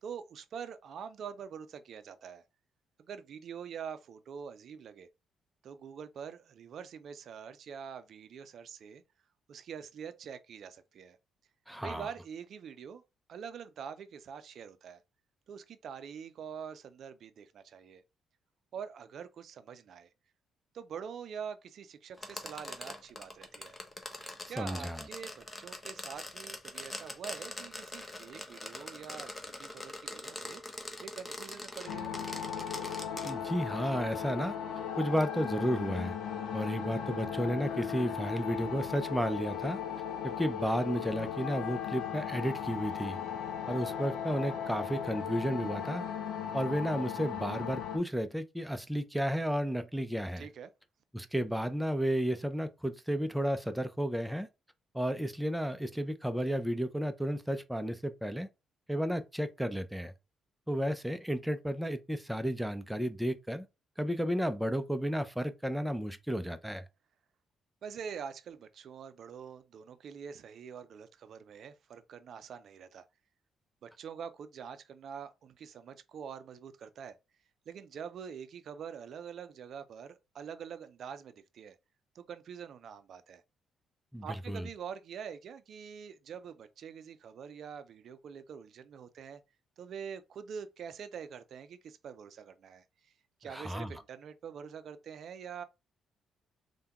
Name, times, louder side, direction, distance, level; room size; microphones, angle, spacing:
voice 1, 0.0-2.4 3.0-5.1 5.6-9.0 9.5-11.2 11.8-13.0 13.3-15.0 15.5-18.0 18.7-20.1 20.7-23.7 24.5-32.1 50.4-50.7 67.8-73.1 73.8-77.2 77.7-81.8 82.1-83.4 84.2-89.4 89.8-93.1 93.4-95.6, right 7 dB, 65° right, 0.4 m, -45 dB
voice 2, 11.7-12.1 24.6-25.0 33.2-34.6 35.0-36.1 36.5-39.8 40.2-43.2 43.7-46.1 46.5-50.5 51.1-54.5 54.9-58.5 58.9-60.1 60.7-63.7 64.0-66.8 84.1-84.6 93.5-93.9, equal, 5° right, 0.5 m, -32 dB
sound 1, 22.2-33.3, left 2 dB, 25° left, 0.8 m, -43 dB
sound 2, 31.9-48.0, left 8 dB, 75° left, 0.5 m, -37 dB
3.4 x 2.2 x 2.9 m
hypercardioid pair, 50°, 0 cm